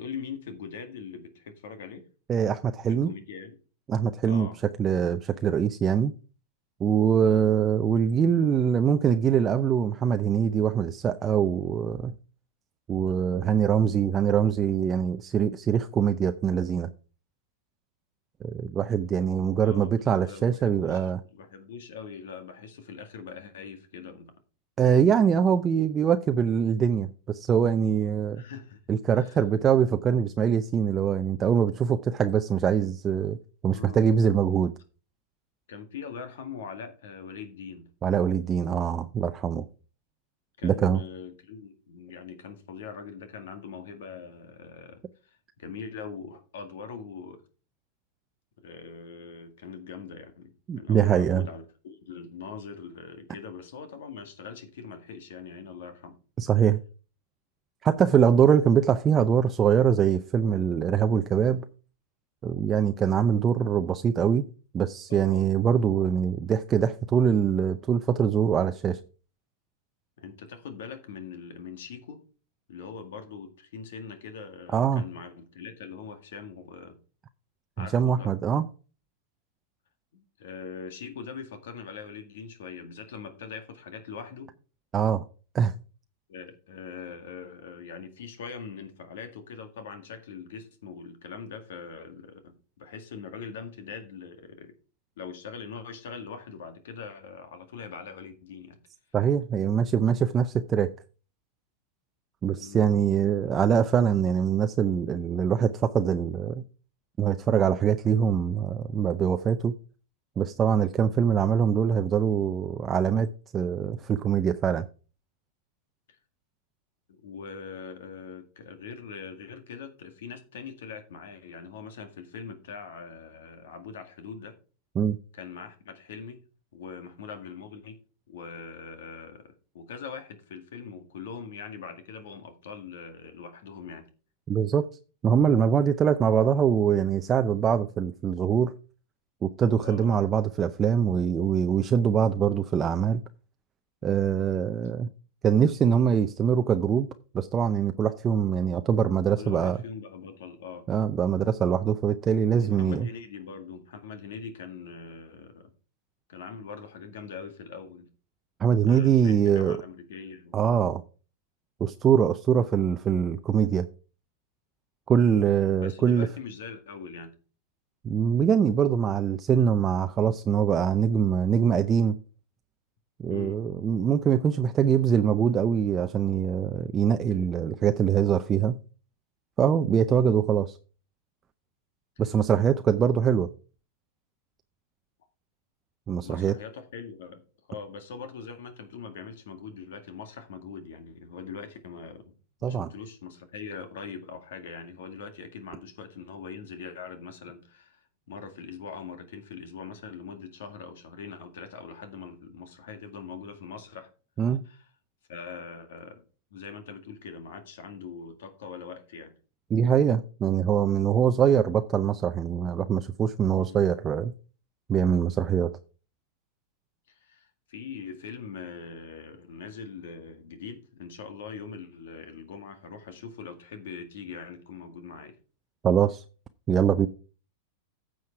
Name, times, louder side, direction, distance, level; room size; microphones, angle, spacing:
voice 1, 0.0-2.0 2.9-3.6 4.2-4.6 19.6-24.3 28.3-28.8 29.2-29.4 33.7-34.0 35.7-37.9 40.6-47.4 48.6-56.2 65.1-65.5 70.2-72.2 72.7-77.0 77.8-78.3 80.1-84.5 86.3-94.7 95.2-98.8 102.5-102.9 117.1-124.5 125.3-126.4 126.7-128.0 128.3-134.1 139.8-140.2 144.0-144.1 149.4-150.9 152.6-155.7 156.3-158.1 158.7-160.6 165.5-167.3 173.3-173.6 180.1-180.3 186.2-187.4 187.7-192.3 192.6-204.1 204.4-204.9 205.3-206.2 206.5-209.3 213.6-213.9 217.1-225.4, left 6 dB, 80° left, 2.0 m, -42 dB
voice 2, 2.3-3.1 3.9-4.5 4.8-6.1 6.8-12.1 12.9-16.9 18.4-21.2 24.8-28.4 28.9-33.4 33.6-34.7 38.0-39.6 40.6-41.0 50.7-51.5 56.4-56.8 57.8-61.7 62.4-64.4 64.7-69.0 74.7-75.0 77.8-78.7 84.9-85.2 85.5-85.7 99.1-100.9 102.4-106.6 107.2-109.7 110.4-114.8 125.0-125.2 134.5-134.9 135.2-138.7 139.4-143.2 144.0-145.1 145.4-149.8 150.9-153.1 158.6-159.8 160.5-161.0 161.8-163.9 165.1-166.3 168.0-172.2 173.2-178.8 179.6-180.8 182.2-183.5 186.1-186.6 192.6-192.9 204.4-204.7 209.7-214.3 214.9-215.7 225.8-226.2 226.7-227.1, right 8 dB, 25° right, 0.6 m, -23 dB
9.5 x 6.4 x 4.6 m
hypercardioid pair, 130°, 0 cm